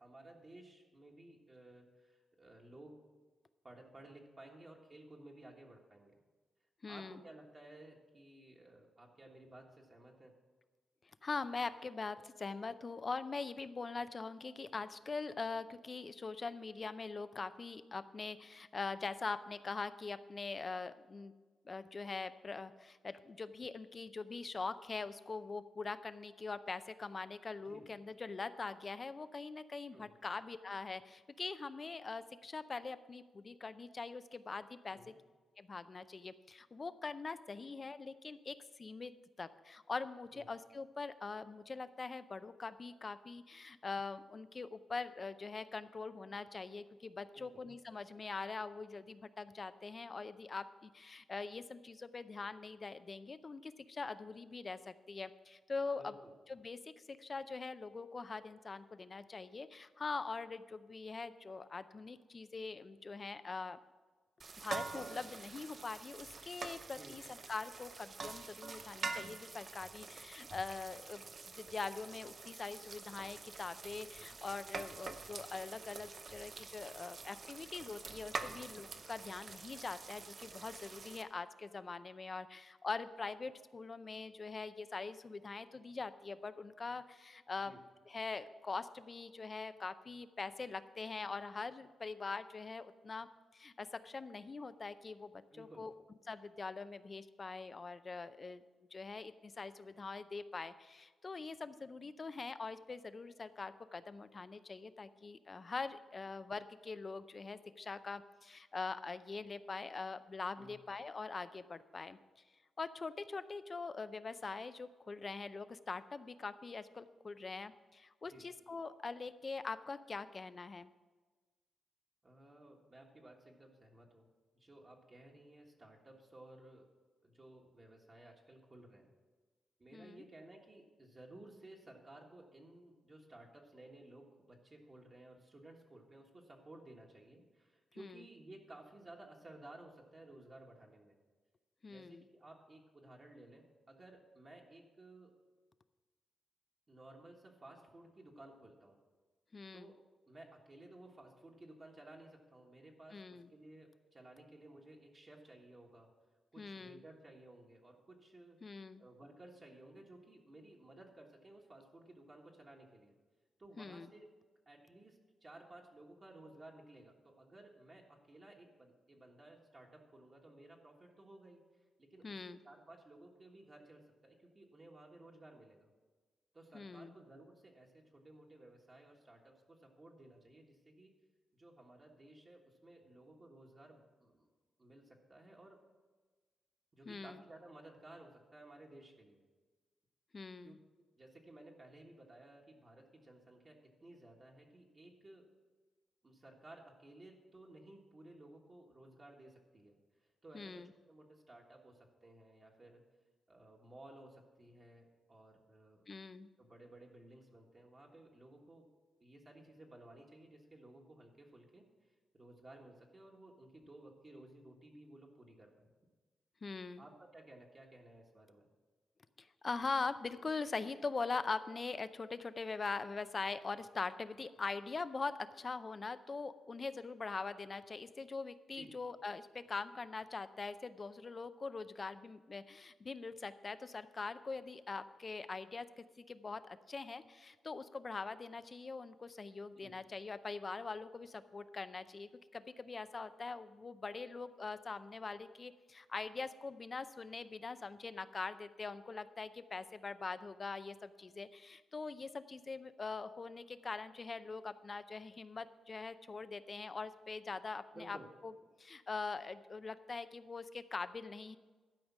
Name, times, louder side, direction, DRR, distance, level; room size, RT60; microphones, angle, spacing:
voice 1, 0.0-3.0 3.6-6.2 6.9-10.4 27.6-27.9 29.9-30.2 34.9-35.1 40.3-40.5 47.3-47.6 55.9-56.3 67.0-67.2 78.4-78.6 87.6-87.8 95.5-95.8 110.6-110.7 118.2-118.4 122.2-124.3 124.5-126.9 127.2-129.1 129.8-141.2 141.9-145.3 146.9-149.0 149.7-150.0 150.3-156.1 156.5-158.6 159.0-163.1 163.6-164.3 164.6-175.9 176.5-181.1 181.5-184.5 184.8-185.8 186.9-189.4 190.6-190.8 191.2-195.4 196.2-200.0 200.4-203.0 203.5-206.0 206.6-208.9 209.2-215.9 217.0-218.7 228.7-228.9 239.8-239.9 257.9-258.3, right 1 dB, 35° right, -1 dB, 1.5 m, -57 dB
voice 2, 6.8-7.2 11.2-21.3 21.6-35.0 35.6-39.1 39.4-56.1 56.5-63.8 64.6-87.7 88.1-95.9 96.3-98.6 98.9-112.2 112.8-120.9 129.9-130.2 138.0-138.1 141.8-142.2 149.5-149.9 153.1-153.5 156.6-157.0 158.6-159.0 163.8-164.1 172.2-172.6 176.7-177.1 187.1-187.4 190.3-190.8 200.5-200.9 206.1-206.5 216.6-217.0 219.4-258.2 258.4-258.5 258.8-261.6, left 4 dB, 40° left, 13 dB, 0.5 m, -43 dB
sound 1, 64.4-81.2, right 4 dB, 50° right, 0.6 m, -46 dB
12.5 x 5.0 x 7.3 m, 1.3 s
cardioid pair, 90°, 0 cm